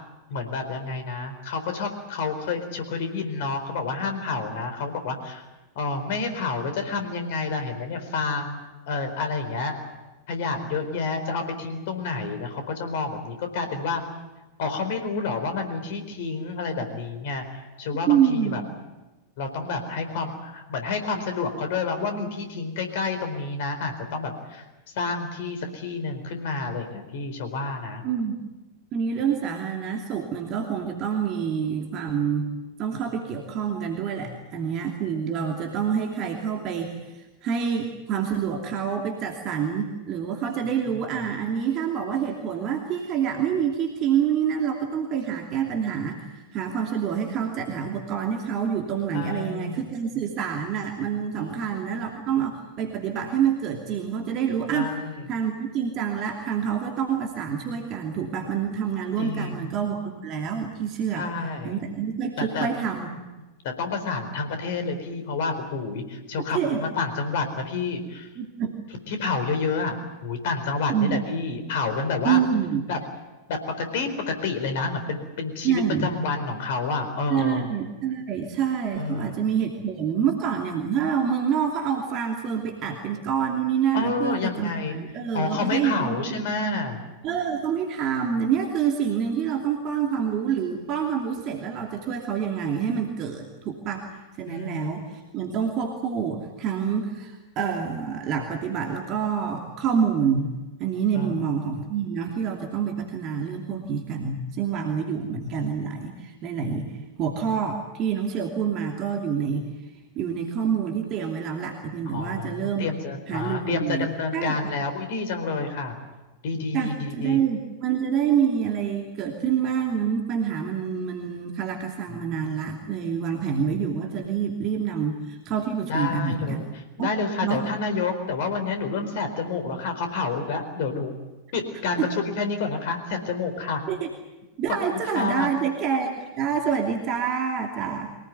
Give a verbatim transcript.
เหมือนแบบยังไงนะเขาก็ชอบเขาเคยชเคยได้ยินเนาะเขาบอกว่าห้ามเผานะเขาบอกว่าเออไม่ให้เผาแล้วจะทำยังไงล่ะเห็นไหมเนี่ยฟางเอ่ออะไรอย่างเงี้ยขยะเยอะแยะจะเอาไปทิ้งตรงไหนเนี่ยเขาก็จะมองแบบนี้ก็กลายเป็นว่าอ๋อเขาไม่รู้หรอว่ามันมีที่ทิ้งอะไรแบบนี้ไงเชื่อว่าอืบางทีแบบมเราต้องแบบให้ความเหมือนให้ความสะดวกเขาด้วยว่าว่ามีที่ทิ้งใกล้ๆตรงนี้นะอาจจะต้องแบบสร้างที่สักที่หนึ่งขึ้นมาอะไรอย่างเงี้ยพี่เชื่อว่านะอืมวันนี้เรื่องสาธารณสุขมันก็คงจะต้องมีความต้องเข้าไปเกี่ยวข้องกันด้วยแหละอันเนี้ยคือเราจะต้องให้ใครเข้าไปให้ความสะดวกเขาไปจัดสรรหรือว่าเขาจะได้รู้อ่าอันนี้ถ้าบอกว่าเหตุผลว่าที่ขยะไม่มีที่ทิ้งนู่นนี่นั่นเราก็ต้องไปหาแก้ปัญหาหาความสะดวกให้เขาจัดหาอุปกรณ์ให้เขาอยู่ตรงไหนใช่อะไรยังไงคือการสื่อสารน่ะมันสำคัญแล้วเราก็ต้องเอาไปปฏิบัติให้มันเกิดจริงเขาจะได้รู้ใช่ อ่ะ ทางที่จริงจังและทางเขาก็ต้องประสานช่วยกันถูกปะมันทำงานร่วมจริงกันมันก็เวิร์กแล้วที่เชื่อใช่แต่ไม่แต่แต่คิดค่อยทแต่ต้องประสานทั้งประเทศเลยพี่เพราะว่าโอ้โหเชียวขับรถมาต่างจังหวัดนะพี่ที่เผาเยอะๆอ่ะโอ้ยต่างจังหวัำอืมดนี่แหละพี่เผากันแบบอืว่าแบบมแบบปกติปกติเลยนะเหมือนเป็นเป็นชีวิตประนั่น จำวันของเขาอ่ะเออใช่ใช่ใช่เขาอาจจะมีเหตุผลเมื่อก่อนอย่างถ้าเราเมืองนอกเขาเอาฟางเฟืองไปอัดเป็นก้อนนู่นนี่นั่เออนแล้วเพื่อไปยังไงจำหน่ายเอออ๋อเขาไม่ให้เผาใช่ไหมเออเขาไม่ทำแต่เนี่ยคือสิ่งหนึ่งที่เราต้องป้อนความรู้หรือป้อนความรู้เสร็จแล้วเราจะช่วยเขายังไงให้มันเกิดถูกปะฉะนั้นแล้วมันต้องควบคู่ทั้งเอ่อหลักปฏิบัติแล้วก็ข้อมูลอันนี้ในมุมมองของพี่นะที่เราจะต้องไปพัฒนาเรื่องพวกนี้กันซึ่งวางไว้อยู่เหมือนกันหลายๆหลายๆ หัวข้อที่น้องเชลพูดมาก็อยู่ในอยู่ในข้อมูลที่เตรียมไว้แล้วแหละแต่เพียงอ๋อแต่ว่าจะเริ่มเตรียมจะอ๋อหารือเตรียมจะดำเนินได้การแล้ววิดีจังเลยค่ะดีดีจ้ะดีดีดีจะได้มันจะได้มีอะไรเกิดขึ้นบ้างนั้นปัญหามันมันคาราคาซังมานานละเลยวางแผนไว้อยู่ว่าจะรีบรีบนำเข้าที่ประชุได้มกันเหมือนกันเลยได้เลยค่ะเดี๋ยวเนาะท่านนายกแต่ว่าวันนี้หนูเริ่มแสบจมูกแล้วค่ะเขาเผาอีกแล้วเดี๋ยวหนูปิดการประชุมแค่นี้ก่อนนะคะแสบจมูกค่ะขได้อบคุณจ้ะได้ค่ะเทคแคร์ได้สวัสดีจ้าจ้า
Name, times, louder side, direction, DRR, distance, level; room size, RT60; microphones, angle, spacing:
voice 1, 0.3-5.4 5.8-9.7 10.3-14.0 14.6-18.6 19.4-24.6 24.9-28.0 34.2-34.4 49.1-49.8 51.3-51.8 54.7-55.2 59.2-59.7 61.2-61.8 62.4-62.7 63.6-68.3 69.1-70.0 70.2-72.4 72.9-73.0 73.5-77.7 78.9-79.3 83.9-85.0 85.3-87.0 94.5-95.0 101.1-101.5 112.1-115.9 116.4-117.4 122.1-122.4 125.9-131.2 131.5-133.8 134.9-135.5 136.9-137.0, left 4 dB, 55° left, 7 dB, 4.3 m, -29 dB
voice 2, 18.1-18.6 28.0-28.4 28.9-32.5 32.8-54.9 55.3-63.1 66.5-66.9 68.4-68.8 70.9-71.2 72.2-72.8 75.6-76.1 77.3-86.6 87.2-94.1 94.4-95.1 95.3-100.5 100.8-106.9 107.2-109.7 110.2-112.9 113.3-114.1 114.3-114.7 116.7-126.6 127.0-127.1 127.4-127.6 132.0-132.1 133.9-134.1 134.6-138.1, right 7 dB, 35° right, 2 dB, 2.8 m, -27 dB
24.5 x 18.5 x 9.4 m, 1.1 s
figure-of-eight pair, 90°, 0 cm